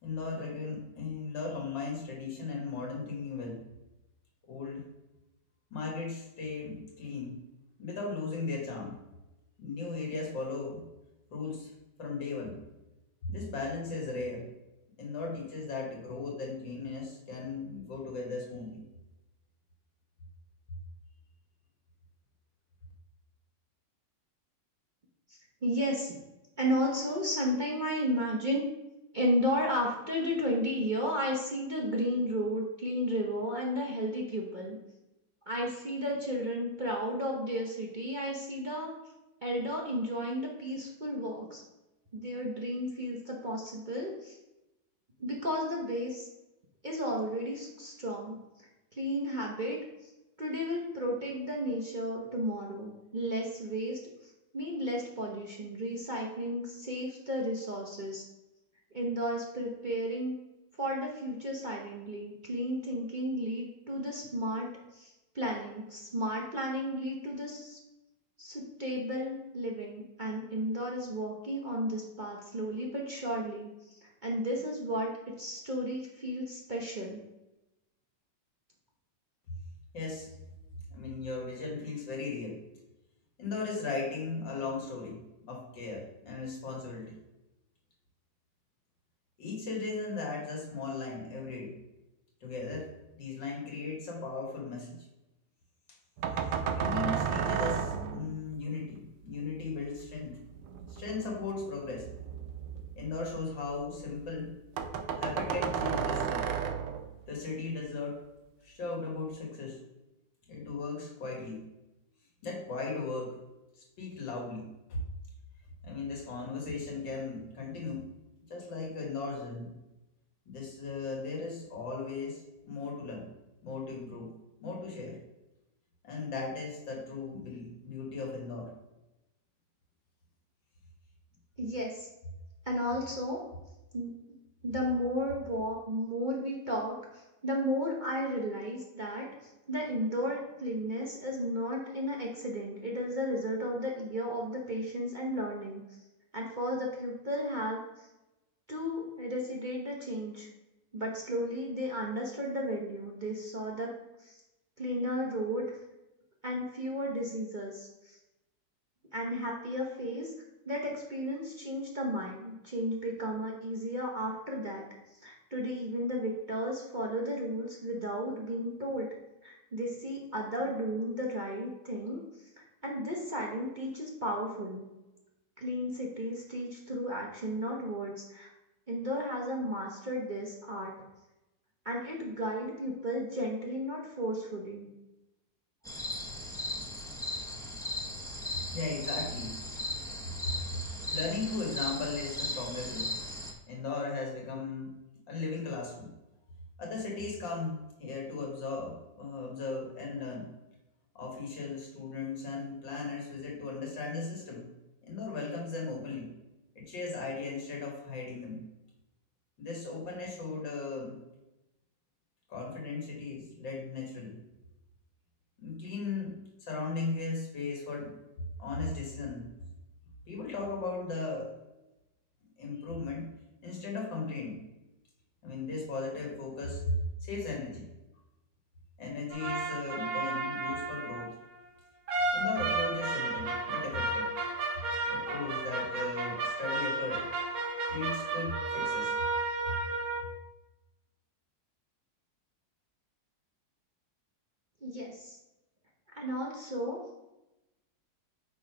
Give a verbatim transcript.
In-law, recon- in-law combines tradition and modern thinking well. Old markets stay clean without losing their charm. New areas follow rules from day one. This balance is rare. In-law teaches that growth and cleanliness can go together smoothly. Yes, and also sometime I imagine Indore after the twenty year, I see the green road, clean river, and the healthy people. I see the children proud of their city. I see the elder enjoying the peaceful walks. Their dream feels the possible because the base is already s- strong. Clean habit today will protect the nature tomorrow. Less waste mean less pollution. Recycling saves the resources. Indoors preparing for the future silently. Clean thinking lead to the smart planning. Smart planning lead to the s- suitable living. And Indore is walking on this path slowly but surely. And this is what its story feels special. Yes, I mean, your vision feels very real. Indore is writing a long story of care and responsibility. Each citizen adds a small line every day. Together, these lines creates a powerful message. Cleanliness teaches us mm, unity. Unity builds strength. Strength supports progress. Indore shows how simple habit can change destiny. The city does not shout about success. It works quietly. That quiet work speak loudly. I mean, this conversation can continue just like Indore's journey. This uh, there is always more to learn, more to improve, more to share, and that is the true bel- beauty of Indore. Yes. And also, n- the more walk, more we talk, the more I realize that the indoor cleanness is not an accident. It is the result of the year of the patience and learning. At first, the pupil have to recidate the change, but slowly they understood the value. They saw the cleaner road and fewer diseases and happier face. That experience changed the mind. Change become a easier after that. Today even the victors follow the rules without being told. They see other doing the right thing, and this silent teach is powerful. Clean cities teach through action, not words. Indore has a mastered this art, and it guide people gently, not forcefully. Yeah, exactly. Learning through example is the strongest way. Indore has become a living classroom. Other cities come here to observe, uh, observe and learn. Officials, students, and planners visit to understand the system. Indore welcomes them openly. It shares ideas instead of hiding them. This openness showed uh, confident cities led naturally. Clean surrounding gives space for honest decisions. People talk about the improvement instead of complaining. I mean, this positive focus saves energy. Energy is uh, then used for growth. Indore approach is simple but effective. It proves that uh, study effort beats quick fixes. Yes. And also,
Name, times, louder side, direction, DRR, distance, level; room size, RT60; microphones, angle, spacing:
voice 1, 0.0-3.6 4.5-4.9 5.7-7.4 7.8-9.0 9.6-10.9 11.3-11.7 12.0-12.6 13.3-14.5 15.0-18.8 79.9-80.3 80.9-82.6 83.4-87.2 89.4-91.8 92.4-95.1 96.7-100.4 100.9-102.1 103.0-104.5 105.2-106.5 107.3-108.2 108.6-109.8 110.5-111.6 112.4-113.4 113.8-115.0 115.8-118.1 118.5-119.8 120.5-123.3 123.6-124.3 124.6-125.2 126.0-128.7 188.7-189.6 190.4-190.6 191.1-193.1 193.7-195.0 195.3-196.1 196.8-200.5 201.2-204.7 205.0-206.3 206.8-208.6 209.6-211.2 212.5-214.4 215.6-216.3 216.6-218.2 218.6-219.5 220.3-221.5 222.6-223.3 223.6-224.6 225.4-227.9 229.0-231.4 232.3-234.3 235.1-237.3 237.9-239.1, left 4 dB, 85° left, 0 dB, 2.4 m, -37 dB
voice 2, 25.3-26.2 26.6-28.7 29.1-34.8 35.5-39.0 39.4-41.6 42.1-44.4 45.2-46.3 46.8-49.8 50.4-58.2 58.9-60.4 60.8-67.8 68.4-77.2 131.6-132.1 132.7-133.4 133.9-134.1 134.6-139.3 139.7-145.8 146.3-147.8 148.7-150.5 150.9-153.9 154.2-154.4 154.8-155.7 156.4-158.2 159.1-160.3 160.7-164.8 165.2-169.1 169.4-172.2 172.6-174.8 175.6-178.5 178.9-180.9 181.8-184.9 244.8-245.4 246.2-247.0, equal, 35° right, -2 dB, 0.9 m, -34 dB
sound 1, 96.2-98.6 100.5-103.8 104.1-104.2 104.5-104.6 104.8-107.3, right 7 dB, 80° right, 1.4 m, -33 dB
sound 2, 185.9-193.5, left 1 dB, 5° left, 0.3 m, -37 dB
sound 3, 229.3-231.3 232.1-240.2, right 3 dB, 55° right, 1.5 m, -33 dB
8.3 x 4.0 x 4.9 m, 0.96 s
omnidirectional pair, 2.0 m